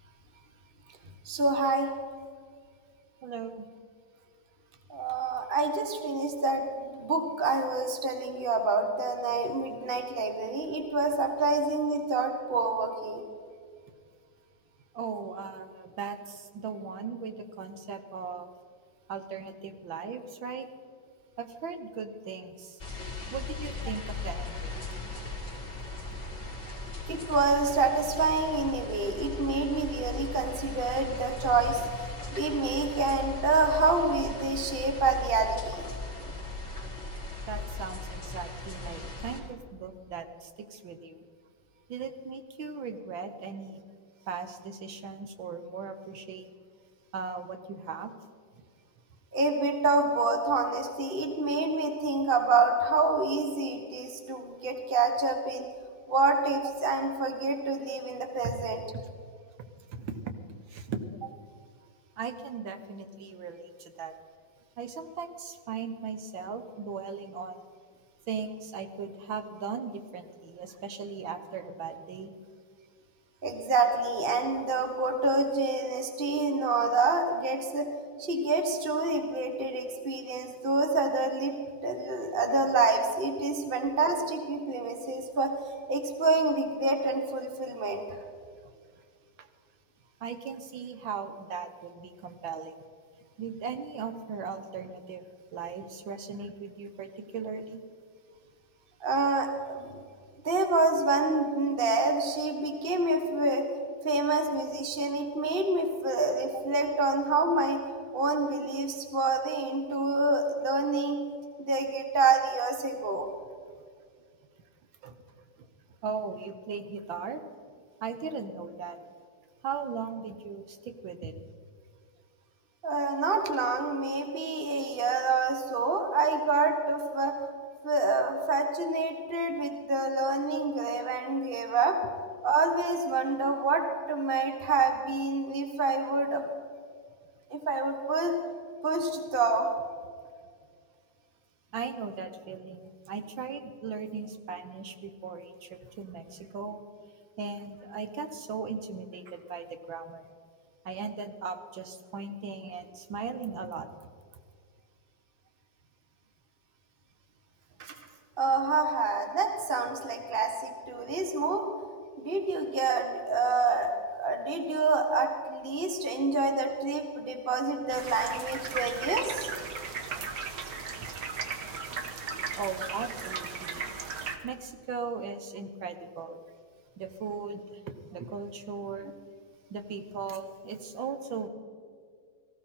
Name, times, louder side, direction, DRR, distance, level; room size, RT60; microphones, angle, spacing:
voice 1, 1.2-1.9 4.9-13.2 27.1-35.8 49.3-55.7 56.1-58.8 73.4-77.9 78.2-81.5 81.8-85.5 85.9-88.2 99.0-99.9 100.4-103.6 104.0-107.8 108.1-111.2 111.6-113.3 122.8-127.4 127.8-132.0 132.4-136.4 137.5-138.3 138.8-139.7 157.8-157.9 158.4-161.7 162.2-169.5, right 3 dB, 30° right, 5 dB, 1.4 m, -27 dB
voice 2, 3.2-3.6 14.9-18.5 19.1-20.7 21.4-22.8 23.3-24.8 37.5-41.2 41.9-43.8 44.3-46.5 47.1-48.1 59.9-60.3 60.7-61.0 62.2-64.1 64.8-67.6 68.3-72.3 89.4-89.5 90.2-92.8 93.4-95.2 95.5-97.8 115.0-115.1 115.6-115.7 116.0-117.4 118.0-119.0 119.6-121.3 141.7-146.8 147.4-150.3 150.9-153.9 167.2-167.3 172.4-173.8 174.4-176.4 177.0-177.8 178.1-179.1 179.7-181.5, right 5 dB, 80° right, 9 dB, 1.9 m, -38 dB
sound 1, 22.8-39.4, left 3 dB, 25° left, 4.1 m, -38 dB
sound 2, 167.9-174.4, right 5 dB, 65° right, 1.7 m, -36 dB
18.5 x 15.0 x 4.3 m, 2.1 s
omnidirectional pair, 2.1 m